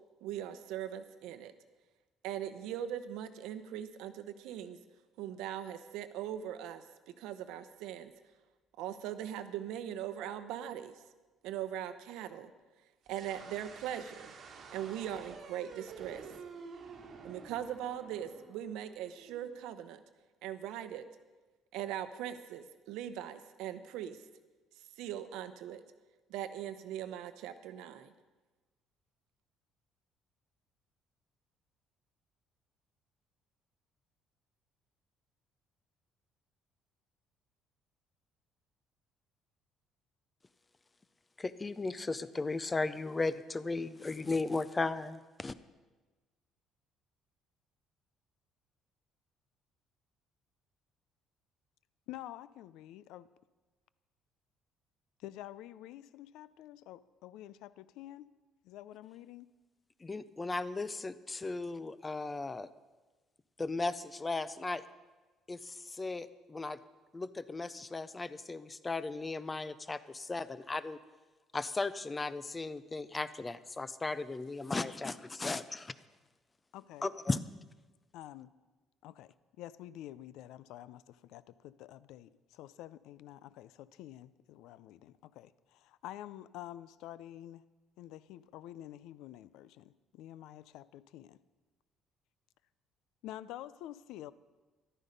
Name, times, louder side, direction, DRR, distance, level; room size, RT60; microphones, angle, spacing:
voice 1, 0.2-1.5 2.2-4.8 5.2-6.8 7.2-8.1 8.8-10.9 11.4-12.5 13.1-14.3 14.7-16.3 17.2-20.0 20.4-21.0 21.7-24.2 25.0-25.8 26.3-28.1, right 10 dB, 80° right, 10 dB, 0.9 m, -40 dB
sound 1, 13.0-19.9, right 5 dB, 35° right, 1.3 m, -50 dB
voice 2, 41.4-45.5 60.0-62.7 63.6-64.8 65.5-66.8 67.1-71.0 71.5-75.9 77.0-77.4, left 3 dB, 15° left, 15 dB, 0.4 m, -36 dB
voice 3, 52.1-53.3 55.2-58.3 58.6-59.5 76.7-77.1 78.1-78.5 79.0-87.6 88.0-91.4 93.2-94.3, left 13 dB, 75° left, 18 dB, 0.4 m, -48 dB
13.5 x 12.0 x 5.3 m, 1.2 s
cardioid pair, 180°, 0 cm